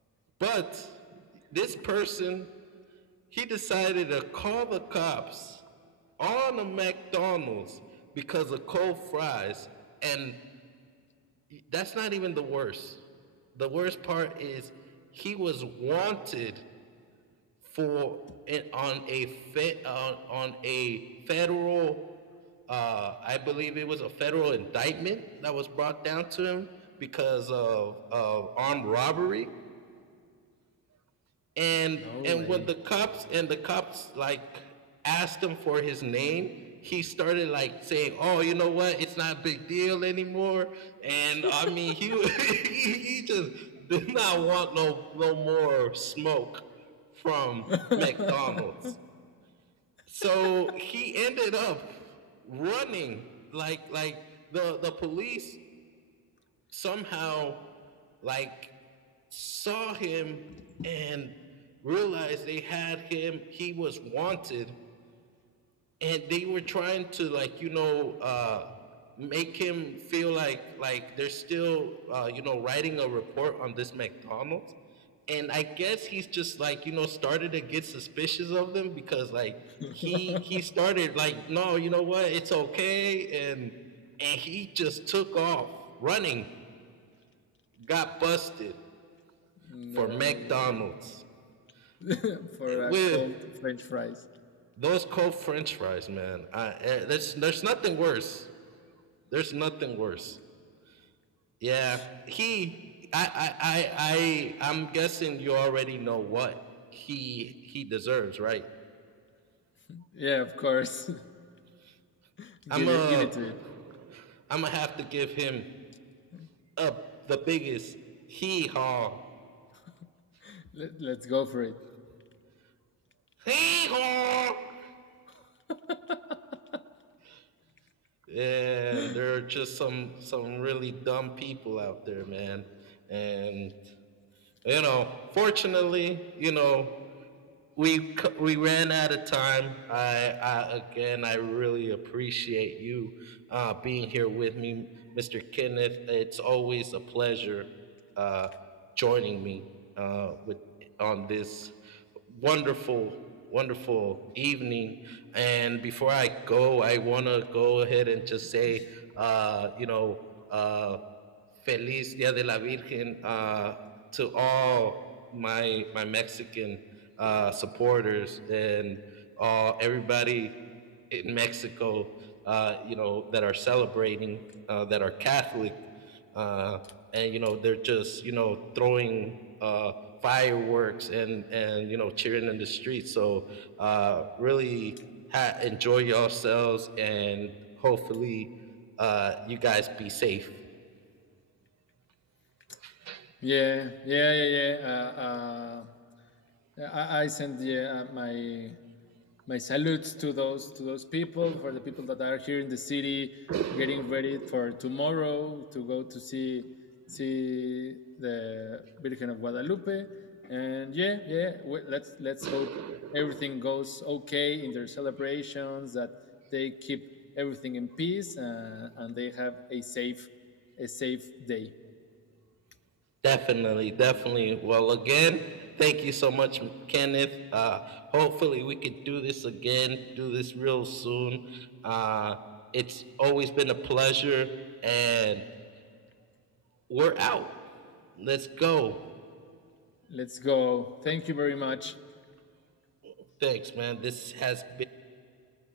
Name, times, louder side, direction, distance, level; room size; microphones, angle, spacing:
voice 1, 0.4-1.0 1.5-2.5 3.3-5.6 6.2-7.8 8.1-9.7 10.0-10.4 11.5-13.0 13.6-14.7 15.1-16.6 17.7-22.1 22.7-26.7 27.0-29.5 31.6-34.6 35.0-36.6 36.8-46.5 47.2-47.7 48.0-48.7 50.1-52.0 52.4-53.2 53.5-54.2 54.5-55.6 56.7-57.7 58.2-58.6 59.3-60.4 60.8-61.3 61.8-64.7 66.0-68.7 69.2-74.6 75.3-79.5 79.9-83.7 84.2-86.5 87.8-88.8 90.0-91.2 92.7-93.3 94.8-98.5 99.3-100.4 101.6-102.8 103.1-106.6 106.9-108.7 112.7-113.6 113.9-115.8 116.8-117.9 118.3-119.2 123.4-124.9 127.3-127.4 128.3-132.7 133.1-133.7 134.6-137.0 137.8-144.9 145.1-147.6 148.2-148.6 149.0-149.7 150.0-150.6 151.0-152.0 152.3-153.2 153.5-160.2 160.5-161.1 161.7-163.8 164.1-166.8 167.2-169.0 169.4-170.5 171.1-172.1 172.4-174.4 174.7-175.8 176.3-176.8 177.1-184.9 185.3-187.5 187.8-188.5 189.0-190.5 192.8-193.3 201.4-201.6 203.5-204.5 207.1-207.2 212.4-213.4 223.2-232.4 232.7-235.4 236.9-237.6 238.2-239.1 243.0-243.1 243.4-244.8, right 9 dB, 45° right, 0.8 m, -29 dB
voice 2, 32.0-32.7 41.4-42.2 47.7-49.0 60.8-60.9 79.8-80.6 89.7-90.8 92.0-93.4 93.6-94.2 101.9-102.0 109.9-111.2 112.4-113.5 116.3-116.5 120.4-121.8 125.7-126.8 128.9-129.2 158.6-158.9 193.4-195.9 196.8-198.8 199.5-203.3 203.7-206.7 207.1-210.1 210.4-212.7 213.1-216.1 216.5-217.0 217.4-220.3 220.8-221.7 240.1-242.0, left 4 dB, 30° left, 0.7 m, -32 dB
29.5 x 19.0 x 5.7 m
supercardioid pair, 60°, 37 cm